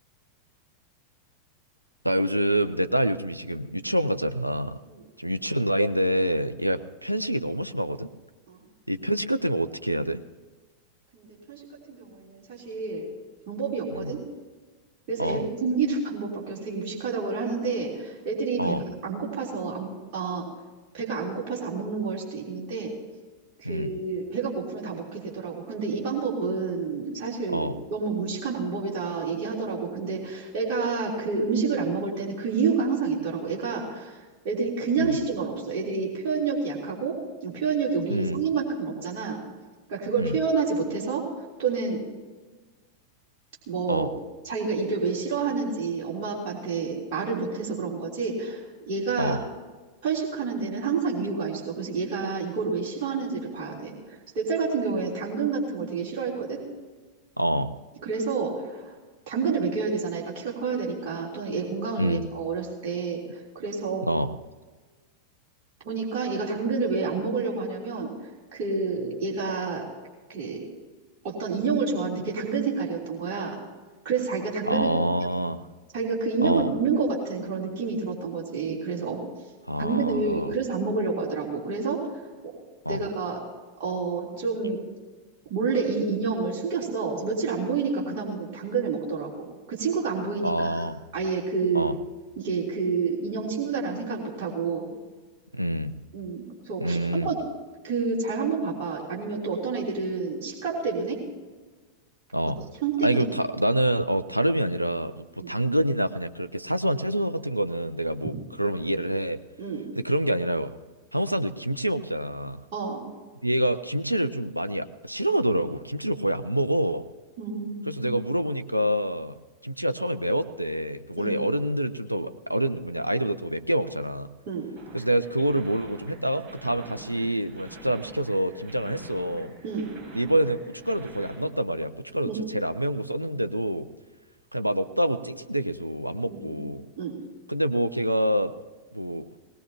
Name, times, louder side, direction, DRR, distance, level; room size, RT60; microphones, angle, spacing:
voice 1, 2.0-4.8 5.2-8.1 8.9-10.2 13.9-14.1 15.2-15.4 18.6-18.8 23.6-23.9 27.5-27.8 35.0-35.2 38.1-38.4 40.2-40.4 43.9-44.1 49.2-49.4 57.4-57.7 62.0-62.3 64.1-64.3 74.7-75.6 76.4-76.7 79.7-80.5 82.9-83.0 90.4-91.0 91.7-92.0 95.5-96.0 96.8-97.3 102.3-102.6 103.0-109.4 110.0-110.7 111.1-112.6 113.4-117.1 117.9-119.4 119.6-124.3 124.9-129.5 130.1-133.9 134.5-136.8 137.5-138.5 138.9-139.3, right 1 dB, 90° right, 10 dB, 0.6 m, -26 dB
voice 2, 11.1-11.6 11.9-13.1 13.5-14.2 15.1-18.8 19.0-20.5 20.9-22.9 23.6-34.2 34.4-39.4 39.9-41.3 41.6-42.0 43.7-44.1 44.4-49.4 50.0-56.6 58.0-58.9 59.3-64.0 65.8-68.1 68.5-69.9 70.3-70.6 71.2-73.6 74.0-74.9 75.9-79.2 79.8-82.0 82.9-83.4 83.8-84.8 85.5-90.8 91.1-91.9 92.4-94.9 96.1-97.4 97.8-101.2 102.8-103.2 105.4-105.5 109.6-109.8 112.7-113.0 117.4-118.1 121.2-121.4 124.5-124.7 129.6-129.9 132.3-132.4 136.3-136.6 137.0-137.2, right 4 dB, 40° right, -5 dB, 3.6 m, -29 dB
sound 1, 124.8-131.3, right 2 dB, 25° right, 6.4 m, -46 dB
19.5 x 19.5 x 3.0 m, 1.3 s
figure-of-eight pair, 90°, 0 cm